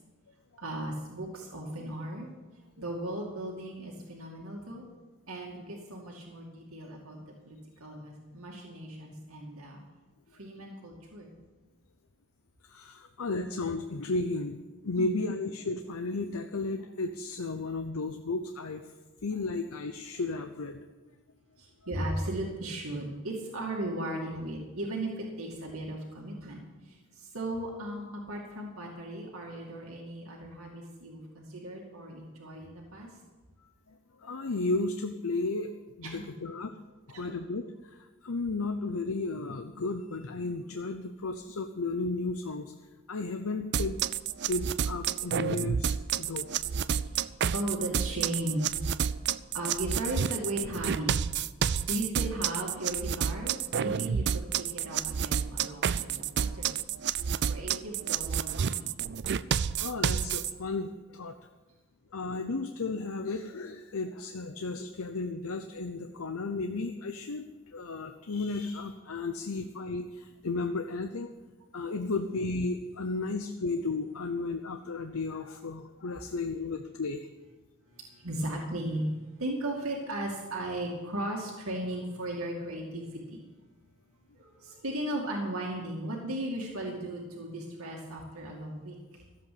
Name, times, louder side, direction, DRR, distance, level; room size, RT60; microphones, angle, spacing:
voice 1, 0.6-2.3 2.8-4.9 5.3-9.8 10.3-11.3 15.0-15.1 21.6-26.6 26.9-33.1 36.0-36.3 37.1-37.4 47.1-48.7 49.5-51.2 51.9-56.8 57.5-58.9 78.0-83.4 84.4-88.9, right 1 dB, 85° right, -2 dB, 2.3 m, -36 dB
voice 2, 12.6-18.8 19.2-20.9 34.2-35.7 36.0-36.8 37.2-42.8 43.1-44.0 44.5-46.5 59.8-61.4 62.1-71.3 71.7-77.3, left 3 dB, 90° left, 7 dB, 0.8 m, -34 dB
sound 1, 43.7-60.5, right 8 dB, 55° right, 0.4 m, -30 dB
14.5 x 7.8 x 8.5 m, 1.2 s
head